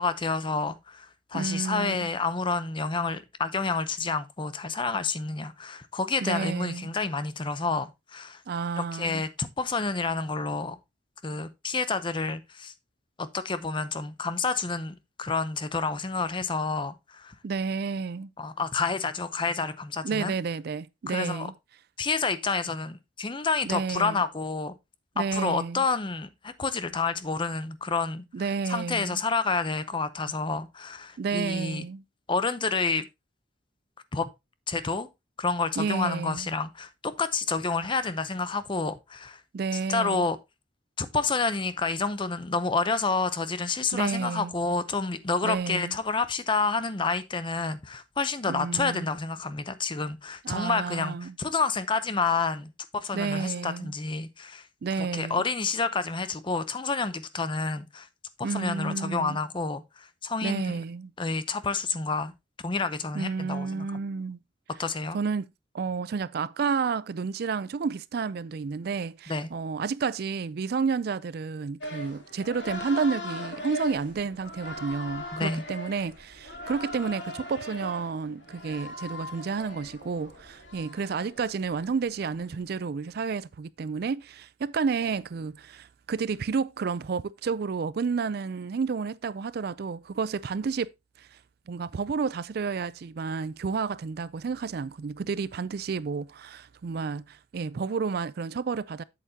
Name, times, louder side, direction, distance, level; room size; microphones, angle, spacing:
voice 1, 0.0-8.4 8.8-10.8 11.2-12.7 13.2-17.3 18.4-20.3 21.1-21.5 22.0-24.7 25.2-28.2 28.7-31.8 32.3-33.1 34.1-34.3 34.7-35.1 35.4-39.4 39.9-40.4 41.0-54.6 55.0-58.1 58.4-60.8 61.2-62.3 62.6-63.9 64.8-65.2 69.3-69.5 75.3-75.6, left 4 dB, 25° left, 0.7 m, -29 dB
voice 2, 1.3-2.1 6.2-6.9 8.5-9.2 17.4-18.3 20.0-21.5 23.6-24.2 25.2-25.8 28.3-29.2 31.2-32.0 35.8-36.5 39.5-40.3 43.9-44.5 45.4-46.0 48.5-49.1 50.4-51.4 53.1-53.9 54.8-55.4 58.4-59.4 60.4-61.1 63.1-64.4 65.1-65.5 65.7-90.9 91.2-91.3 91.7-99.0, right 5 dB, 55° right, 0.4 m, -31 dB
sound 1, 71.8-82.6, left 1 dB, 70° left, 3.4 m, -40 dB
8.2 x 7.9 x 2.8 m
head